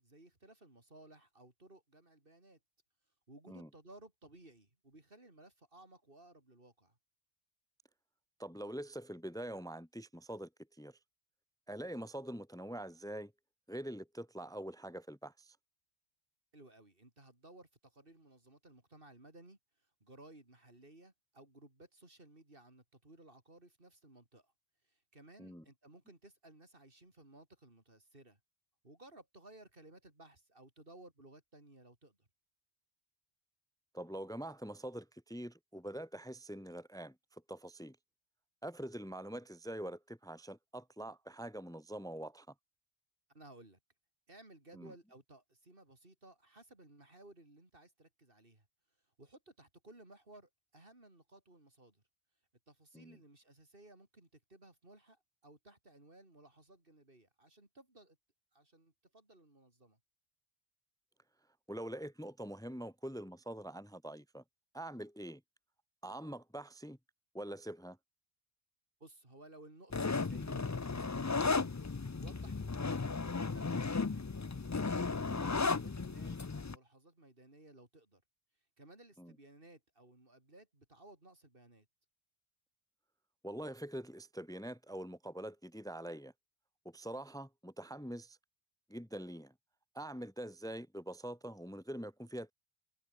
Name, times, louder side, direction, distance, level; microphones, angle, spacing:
voice 1, 0.0-2.6 3.3-7.0 16.5-19.6 20.0-24.5 24.9-28.4 28.8-32.3 43.3-43.8 44.3-48.6 49.2-52.0 52.7-58.2 58.5-60.0 69.0-71.7 72.2-74.2 74.8-78.2 78.8-81.9, right 2 dB, 60° right, 4.8 m, -58 dB
voice 2, 8.4-10.5 10.8-11.0 11.7-13.3 13.7-15.6 25.4-25.6 33.9-38.0 38.6-42.5 44.7-44.9 52.9-53.2 61.7-64.4 64.7-65.4 66.0-67.0 67.3-68.0 75.2-75.5 79.2-79.3 83.4-86.3 86.8-88.4 88.9-89.5 89.9-92.5, right 1 dB, 5° left, 1.5 m, -44 dB
sound 1, 69.9-76.8, left 4 dB, 25° left, 0.3 m, -35 dB
omnidirectional pair, 1.0 m